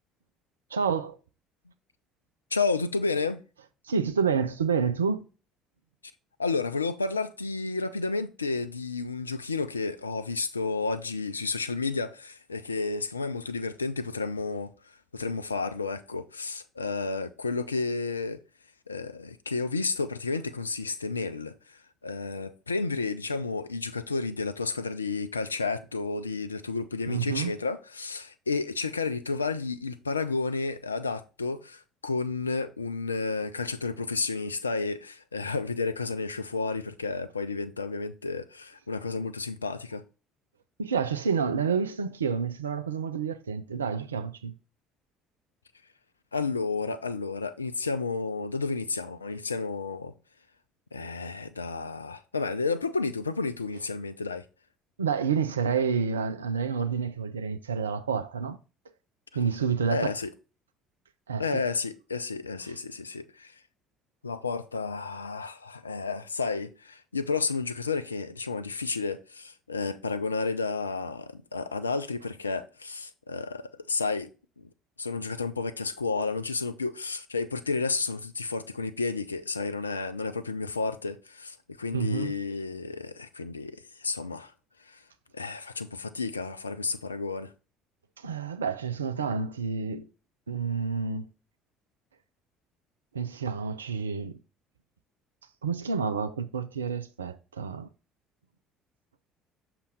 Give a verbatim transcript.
Ciao, Ciao, tutto bene? sì, tutto bene, tutto bene, tu? Allora, volevo parlarti rapidamente di un giochino che ho visto oggi sui social media e che secondo me è molto divertente, potremmo, potremmo farlo, ecco. Eh, quello che, eh, che ho visto praticamente consiste nel eh, prendere, diciamo, i giocatori della tua squadra di calcetto, di- del tuo gruppo di amici, Mhm. eccetera, e cercare di trovargli il paragone adatto con un eh, calciatore professionista e eh, vedere cosa ne esce fuori perché poi diventa ovviamente una cosa molto simpatica. Mi piace, sì, no, l'avevo visto anch'io, mi sembra una cosa molto divertente. Dai, giochiamoci. Allora, allora, iniziamo. Da dove iniziamo? Iniziamo eh, da. Vabbè, eh, proponi tu, proponi tu inizialmente, dai. Beh, io inizierei, a- andrei in ordine, che vuol dire iniziare dalla porta, no? Quindi subito da Eh te. sì, Eh eh sì, sì, eh sì, eh sì, sì, sì, sì. La porta, eh, sai, io però sono un giocatore che, diciamo, è difficile eh, paragonare da- a- ad altri perché, eh, sai, sono un giocatore un po' vecchia scuola, non ci sono più, cioè i portieri adesso sono tutti forti con i piedi, che, sai, non è, non è proprio il mio forte, e Mhm. quindi, e quindi insomma, eh, faccio un po' fatica a fare questo paragone. Eh, beh, ce ne sono tanti. Mm, pensiamoci. Come si chiamava quel portiere? Aspetta.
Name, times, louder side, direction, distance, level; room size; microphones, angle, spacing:
voice 1, 0.7-1.2 3.8-5.2 27.1-27.5 40.8-44.5 55.0-58.6 59.3-60.1 61.3-61.6 81.9-82.3 88.2-90.1 90.5-91.3 93.1-94.4 95.6-97.9, right 6 dB, 80° right, 0.5 m, -29 dB
voice 2, 2.5-3.4 6.4-18.4 18.9-40.0 46.3-50.1 50.9-54.5 59.8-60.3 61.4-63.6 64.2-74.3 74.6-74.7 75.0-84.5 84.8-85.0 85.3-87.5, left 4 dB, 85° left, 0.4 m, -31 dB
6.9 x 2.9 x 5.0 m
figure-of-eight pair, 55°, 0 cm